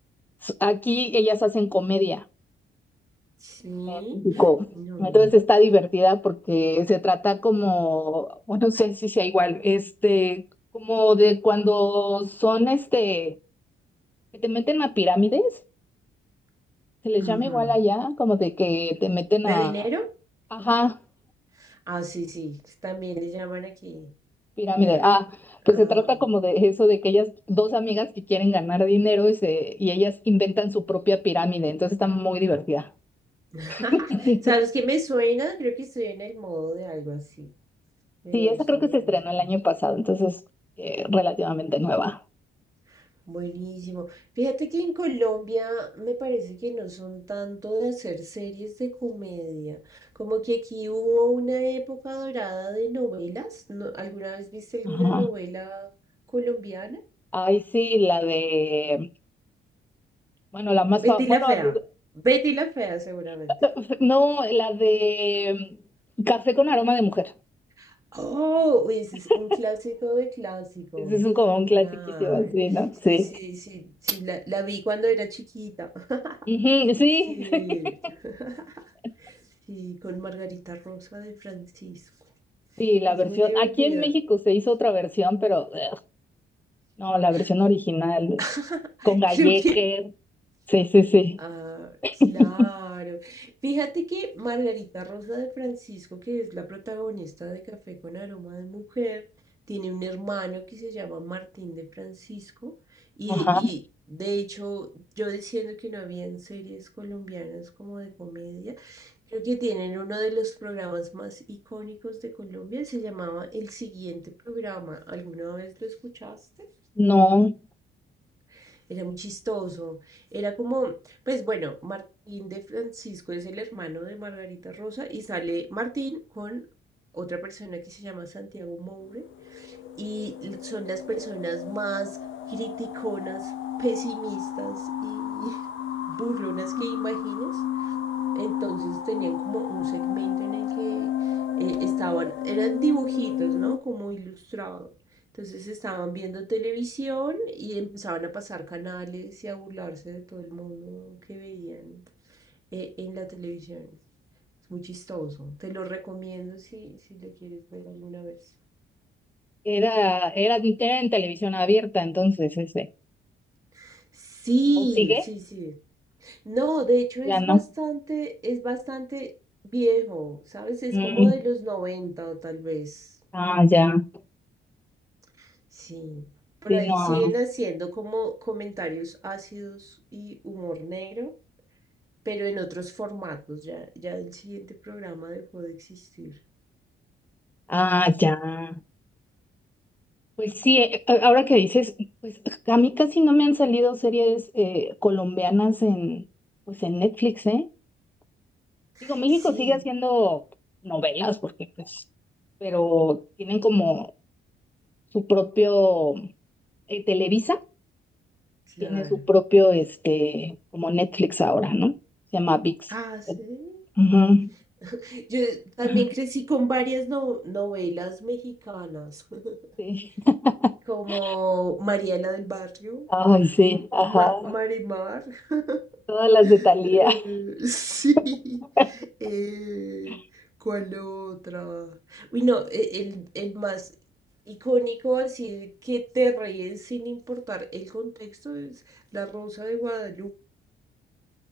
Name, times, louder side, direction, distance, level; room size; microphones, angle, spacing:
voice 1, 0.4-2.2 3.9-4.7 5.0-10.4 10.7-13.4 14.4-15.6 17.0-19.7 20.5-20.9 24.6-25.3 25.7-32.9 33.7-34.4 38.3-40.4 40.8-42.2 54.8-55.3 57.3-59.1 60.5-61.6 63.6-65.7 66.2-67.3 69.5-69.6 71.0-71.9 72.2-73.3 76.5-77.7 82.8-86.0 87.0-88.4 89.0-90.0 90.7-91.4 92.0-92.7 103.3-103.7 117.0-117.5 159.7-162.9 164.8-165.2 167.3-167.6 170.9-171.4 173.3-174.0 176.7-177.3 187.7-188.8 190.4-191.9 192.2-196.2 196.7-197.7 199.0-200.4 200.8-201.5 201.8-202.0 202.6-204.1 205.1-206.3 206.9-207.6 208.8-211.9 212.3-212.9 213.3-213.4 214.0-214.5 215.8-216.1 219.8-220.7 221.1-221.3 223.1-224.5 226.1-227.2 228.8-228.9 230.1-230.2, left 2 dB, 10° left, 0.4 m, -21 dB
voice 2, 3.4-4.4 4.8-5.3 17.2-17.8 19.4-20.1 21.6-24.1 24.7-25.0 25.7-26.1 33.5-37.5 38.2-39.5 42.9-55.9 56.3-57.0 61.0-61.7 62.2-63.6 67.8-71.2 71.7-72.6 73.1-76.4 77.3-77.9 78.2-78.8 79.2-79.4 79.7-82.0 83.1-84.1 87.3-87.5 88.4-89.8 91.4-92.0 92.2-99.2 99.7-103.8 104.1-116.7 118.5-126.7 127.1-132.2 132.5-133.5 133.8-135.6 136.1-137.9 138.3-144.9 145.4-152.0 152.7-153.9 154.7-158.4 163.7-165.8 166.2-169.3 169.7-173.1 175.4-176.3 176.6-181.3 182.2-186.4 199.0-199.8 208.8-209.3 212.9-213.8 214.8-219.6 220.9-223.1 223.7-225.8 226.4-226.7 227.0-228.6 228.9-233.9 234.5-240.3, right 2 dB, 15° right, 1.0 m, -30 dB
sound 1, 129.1-143.8, left 11 dB, 75° left, 0.8 m, -31 dB
7.0 x 3.5 x 3.8 m
cardioid pair, 90°, 20 cm